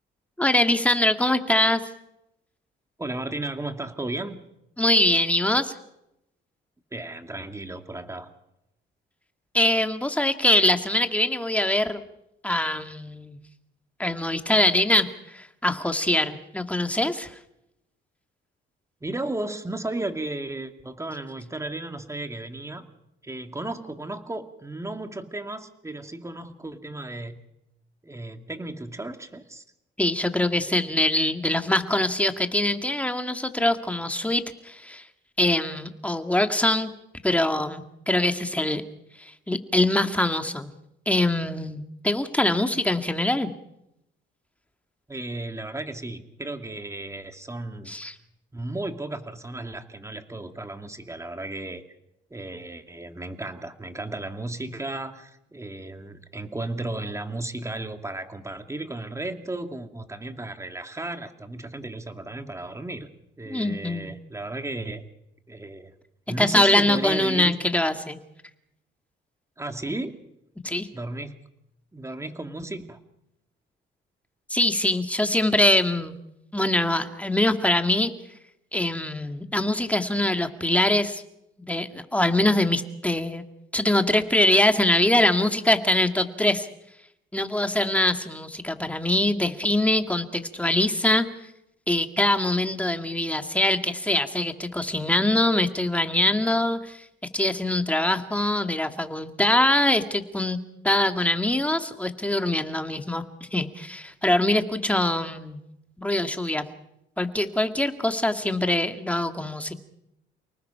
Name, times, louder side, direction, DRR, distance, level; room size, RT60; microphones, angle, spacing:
voice 1, 0.4-1.8 4.8-5.7 9.5-12.0 12.4-13.4 14.0-17.4 30.0-35.1 35.4-36.9 37.2-38.8 39.2-40.7 41.1-43.5 47.9-48.1 63.5-64.1 66.4-68.2 70.6-70.9 74.5-76.1 76.5-78.1 78.7-81.2 81.6-83.4 83.7-86.7 87.3-91.3 91.9-97.1 97.3-100.6 100.8-105.6 106.0-106.7 107.2-109.7, left 1 dB, 5° left, 6 dB, 2.1 m, -23 dB
voice 2, 3.0-4.4 6.9-8.3 19.0-22.9 23.2-27.4 28.0-29.6 30.6-30.8 45.1-48.0 48.5-51.8 52.3-63.1 63.4-65.0 65.5-65.9 66.3-67.5 69.6-70.2 70.9-71.3 71.9-73.0, right 2 dB, 15° right, 6 dB, 2.4 m, -34 dB
29.5 x 19.5 x 5.8 m, 0.83 s
cardioid pair, 90°, 20 cm